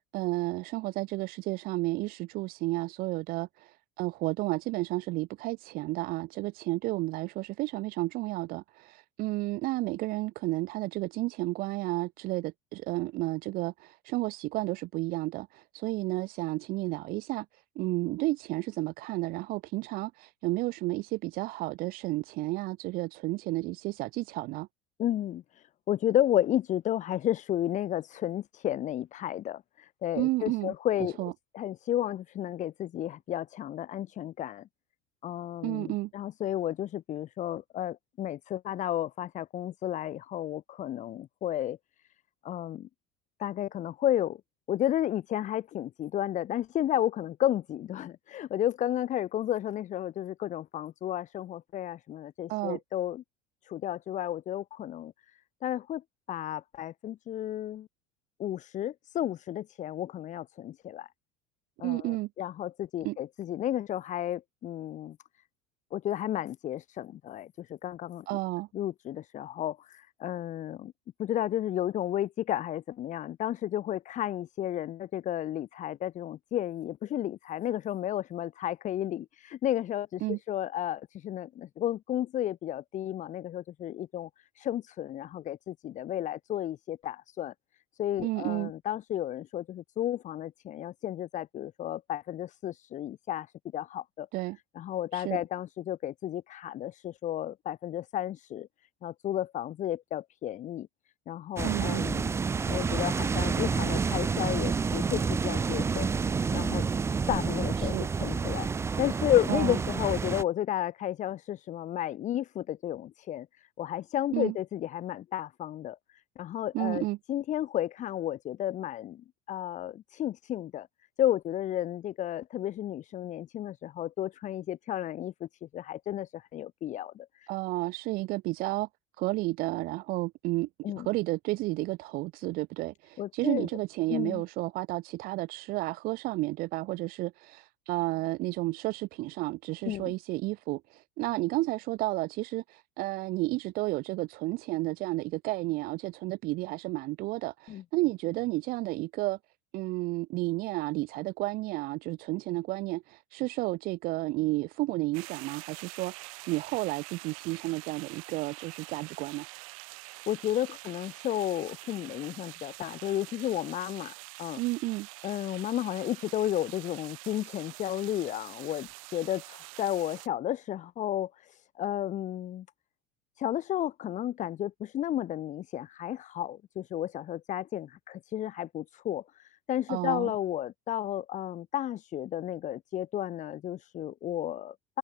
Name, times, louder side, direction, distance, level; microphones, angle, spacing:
voice 1, 0.1-24.7 30.2-30.7 31.2-31.3 35.6-36.1 52.5-52.8 61.8-62.3 63.0-63.2 68.3-68.7 80.2-80.4 88.2-88.7 94.3-94.6 95.1-95.4 101.6-102.1 107.8-108.1 109.5-109.8 114.3-114.5 116.7-117.2 127.5-128.9 129.2-130.7 131.0-149.4 149.7-159.5 164.6-165.1 179.9-180.3, right 20 dB, 60° right, 0.8 m, -32 dB
voice 2, 25.0-34.7 35.2-41.8 42.4-42.9 43.4-44.4 44.7-53.2 53.6-55.1 55.6-56.0 56.3-57.9 58.4-61.1 61.8-65.2 65.9-68.3 68.7-70.9 71.2-84.3 84.6-87.5 88.0-93.5 93.7-94.3 94.8-98.7 99.0-100.9 101.3-102.3 102.7-106.8 107.3-116.0 116.4-120.9 121.2-125.5 125.7-127.5 130.8-131.1 133.2-133.7 134.1-134.4 139.9-140.1 147.7-147.8 160.3-164.1 164.4-164.6 165.2-172.7 173.4-185.0, left 12 dB, 45° left, 2.2 m, -32 dB
sound 1, 101.6-110.4, right 5 dB, 15° right, 0.4 m, -29 dB
sound 2, 155.1-170.3, right 26 dB, 80° right, 2.1 m, -46 dB
supercardioid pair, 100°, 17 cm